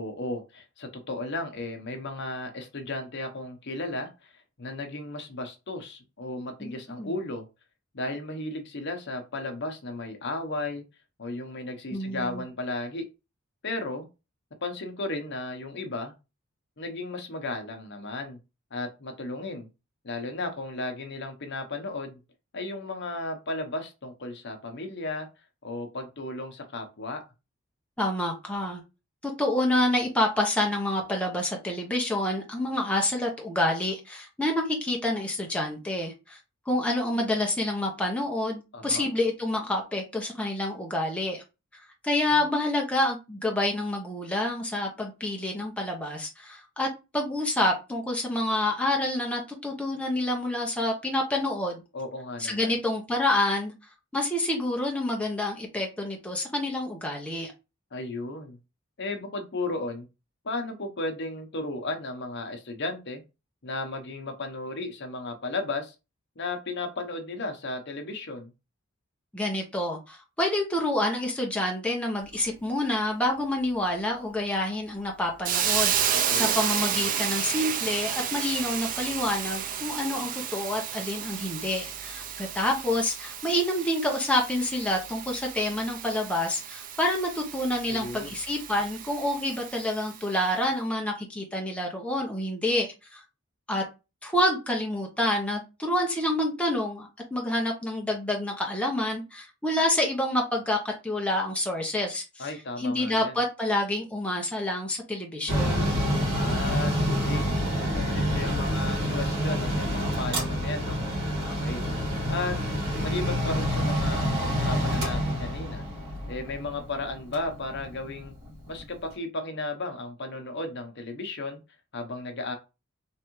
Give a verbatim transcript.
Oo, sa totoo lang, eh, may mga estudyante akong kilala na naging mas bastos o matigas ang Hmm. ulo dahil mahilig sila sa palabas na may away o yung may Hmm. nagsisigawan palagi. Pero napansin ko rin na yung iba naging mas magalang naman at matulungin, lalo na kung lagi nilang pinapanood ay yung mga palabas tungkol sa pamilya o pagtulong sa kapwa. Tama ka. Totoo na naipapasa ng mga palabas sa telebisyon ang mga asal at ugali na nakikita ng estudyante. Kung ano ang madalas nilang mapanood, Aha. posible itong makaapekto sa kanilang ugali. Kaya mahalaga ang gabay ng magulang sa pagpili ng palabas at pag-usap tungkol sa mga aral na natututunan nila mula sa pinapanood. Oo nga Sa naman. ganitong paraan, masisiguro na maganda ang epekto nito sa kanilang ugali. Ayun. Eh, bukod po roon, paano po puwedeng turuan ang mga estudyante na maging mapanuri sa mga palabas na pinapanood nila sa telebisyon? Ganito, pwedeng turuan ng estudyante na mag-isip muna bago maniwala o gayahin ang napapanood sa Okay. pamamagitan ng simple at malinaw na paliwanag kung ano ang totoo at alin ang hindi. Katapos, mainam din kausapin sila tungkol sa tema ng palabas para matutunan nilang Ayun. pag-isipan kung okay ba talagang tularan ang mga nakikita nila roon o hindi. At huwag kalimutan na turuan silang magtanong at maghanap ng dagdag na kaalaman mula sa ibang mapagkakatiwalaang sources. Ay, tama Hindi nga 'yan. dapat palaging umasa lang sa telebisyon. Ah, sige. Nabanggit niyo yung mga suhestiyon at yung mga payo na 'yan 'no. Okey. At maliban pa rin sa mga napag-usapan na natin kanina, eh, may mga paraan ba para gawing mas kapaki-pakinabang ang panonood ng telebisyon habang nag-aaral?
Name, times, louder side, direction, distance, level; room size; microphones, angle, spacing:
voice 1, 0.0-7.5 7.9-10.8 11.2-13.0 13.6-14.1 14.6-16.1 16.8-18.4 18.7-19.7 20.0-22.2 22.5-25.3 25.6-27.2 38.7-39.1 42.3-42.5 51.9-52.7 57.9-58.6 59.0-60.1 60.4-63.2 63.6-65.9 66.4-68.5 76.1-76.5 87.9-88.3 102.4-103.4 106.3-107.5 107.7-111.0 111.4-111.8 112.3-112.6 113.0-115.9 116.3-118.3 118.7-121.6 121.9-122.5, left 2 dB, 55° left, 0.9 m, -34 dB
voice 2, 6.6-7.1 11.9-12.4 28.0-28.8 29.2-36.4 36.7-41.4 42.0-51.8 52.4-53.7 54.1-57.5 69.3-93.2 93.7-93.8 94.2-102.5 102.8-105.9, left 1 dB, 5° left, 0.8 m, -28 dB
Hiss, 75.4-90.2, right 9 dB, 40° right, 0.4 m, -31 dB
Mechanical fan, 105.5-118.8, equal, 55° right, 2.2 m, -28 dB
3.4 x 3.2 x 3.1 m
head